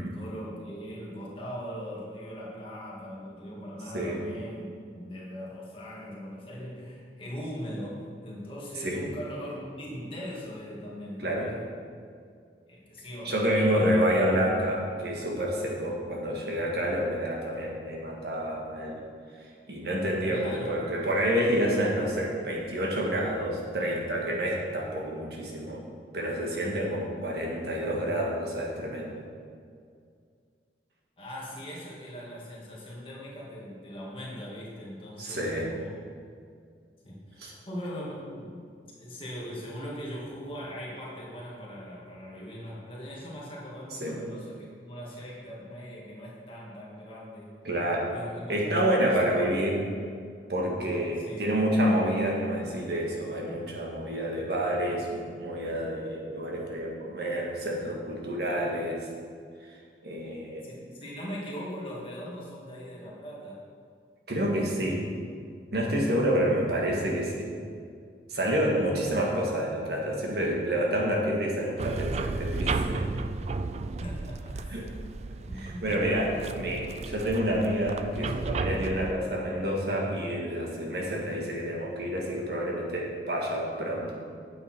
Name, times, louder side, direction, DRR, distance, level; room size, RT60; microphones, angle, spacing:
voice 1, 0.0-4.7 4.9-11.7 12.7-14.0 15.8-15.9 20.3-20.9 31.2-36.0 37.0-38.6 39.0-47.5 48.1-49.5 51.3-51.5 60.6-63.6 71.7-72.0 74.0-75.0 75.4-77.0, equal, 30° left, -5 dB, 2.1 m, -40 dB
voice 2, 13.2-19.0 19.7-25.8 26.1-29.3 35.2-35.7 37.4-37.5 44.0-44.2 47.6-48.1 48.5-49.8 50.5-59.0 60.0-60.7 64.3-65.1 65.7-67.6 68.3-73.1 74.7-74.9 75.6-84.1, equal, 65° right, -2 dB, 1.6 m, -28 dB
sound 1, 71.8-79.1, right 3 dB, 35° right, 0.3 m, -33 dB
8.8 x 7.6 x 4.4 m, 2.2 s
head